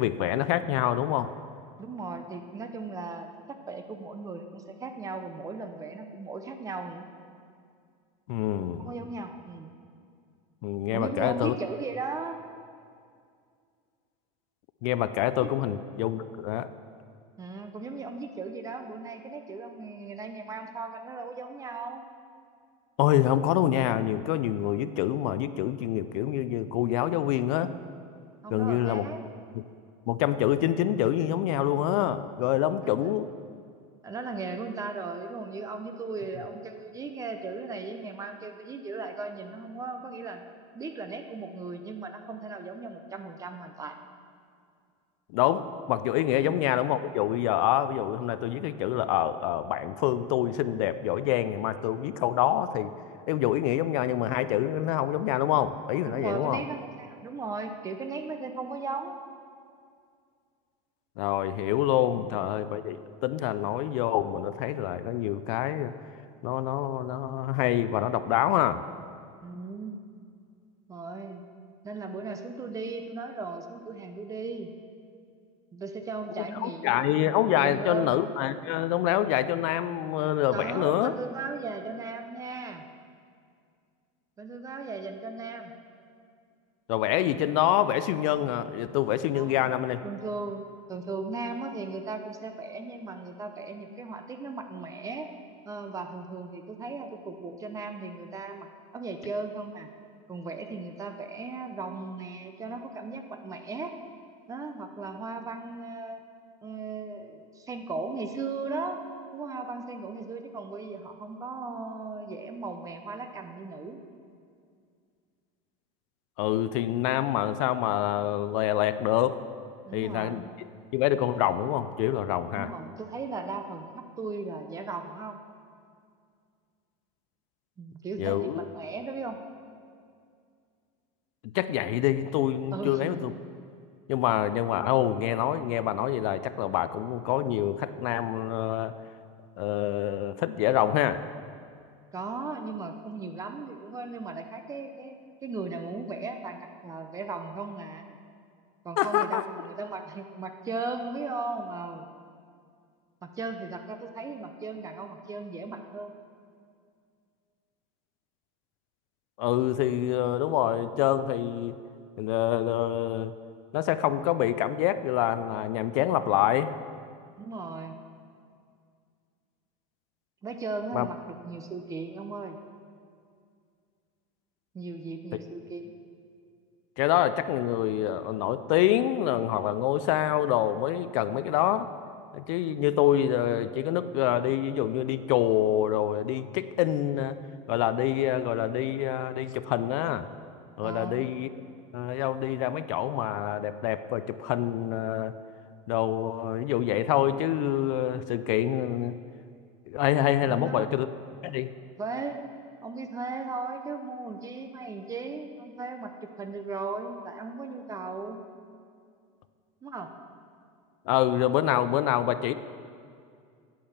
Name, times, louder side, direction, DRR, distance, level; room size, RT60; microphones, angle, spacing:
voice 1, 0.0-1.3 8.3-8.9 10.6-11.5 14.8-16.7 23.0-27.7 28.5-29.1 29.5-29.6 30.1-33.3 45.3-52.9 53.3-56.6 61.2-63.0 63.2-65.9 66.4-68.8 76.6-81.1 86.9-90.1 116.4-119.4 119.9-122.7 128.2-128.6 131.5-133.3 134.1-138.9 139.6-141.2 149.0-149.4 159.4-161.8 162.2-163.3 163.7-166.7 170.9-171.1 177.0-181.9 182.3-187.4 187.7-190.3 190.8-191.5 191.9-195.3 195.9-199.2 199.9-201.1 201.4-201.7 211.1-212.5, left 13 dB, 65° left, 13 dB, 0.5 m, -26 dB
voice 2, 1.8-3.3 3.7-7.1 8.8-9.7 10.9-12.4 15.4-15.5 17.4-22.0 28.4-29.2 32.7-33.1 34.0-40.4 40.7-44.0 46.3-46.6 56.1-59.2 62.2-62.3 69.4-70.0 70.9-71.4 71.8-74.7 75.7-77.2 77.5-78.1 80.5-82.8 84.4-85.7 89.3-89.7 90.0-90.6 90.9-95.3 95.7-99.9 100.3-103.9 104.5-106.2 106.6-109.0 109.3-114.0 119.8-120.5 122.5-125.4 127.8-129.4 132.7-133.1 142.1-145.1 145.4-148.2 148.8-152.1 153.2-156.2 167.4-168.0 170.4-172.6 174.7-175.9 190.8-191.3 200.4-201.0 202.0-202.4 202.8-208.4 209.8-210.1, right 3 dB, 20° right, 7 dB, 0.6 m, -37 dB
8.6 x 8.5 x 7.2 m, 2.3 s
supercardioid pair, 150°, 19 cm